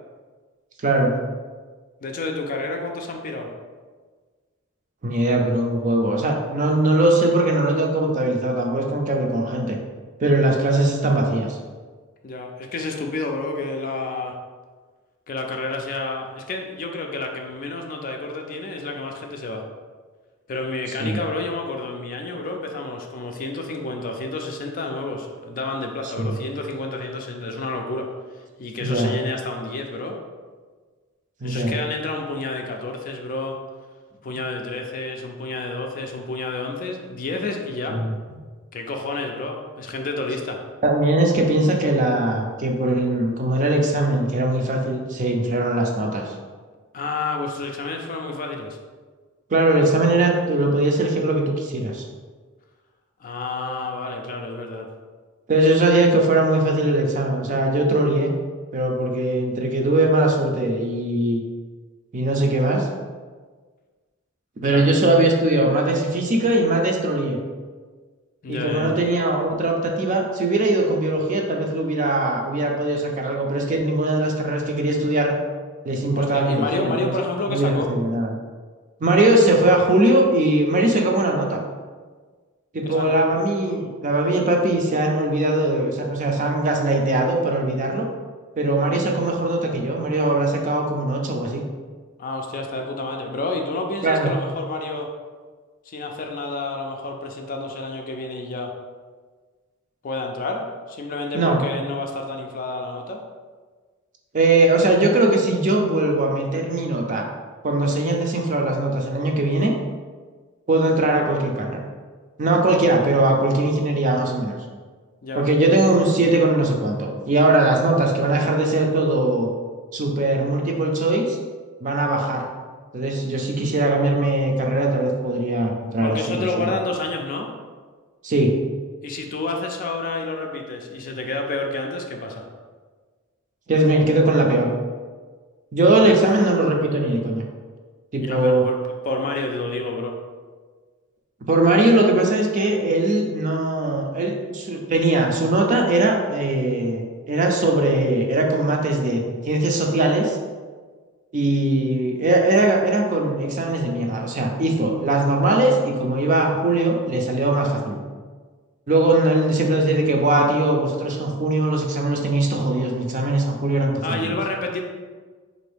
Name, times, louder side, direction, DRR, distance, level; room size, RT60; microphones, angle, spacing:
voice 1, 0.8-1.1 5.0-9.8 10.2-11.6 21.0-21.2 26.2-26.3 28.8-29.1 31.4-31.8 37.9-38.1 40.8-46.2 49.5-52.0 55.5-58.3 58.7-61.4 62.1-62.9 64.6-67.4 68.5-75.4 75.8-77.1 77.5-78.3 79.0-81.6 82.7-88.1 88.6-91.6 94.0-94.3 101.3-101.6 104.3-107.2 107.6-109.7 110.7-111.8 112.4-114.6 115.4-119.5 119.9-121.4 121.8-122.5 122.9-126.7 128.2-128.5 133.7-134.7 135.7-137.4 138.1-138.6 141.5-150.4 151.3-158.0 158.9-163.9 164.2-164.4, right 2 dB, 35° right, 1 dB, 0.5 m, -20 dB
voice 2, 2.0-3.5 12.2-14.4 15.3-19.6 20.5-28.1 28.6-30.2 31.4-33.6 34.2-38.0 38.7-40.6 46.9-48.8 53.2-54.9 64.7-64.8 68.4-69.0 76.1-77.9 82.8-83.2 88.9-89.0 92.2-95.1 95.9-98.7 100.0-103.2 115.2-115.4 126.0-127.5 129.0-132.5 136.1-136.2 138.2-138.8 139.0-140.2 164.0-164.8, left 2 dB, 40° left, 3 dB, 0.4 m, -29 dB
3.9 x 2.6 x 3.3 m, 1.5 s
head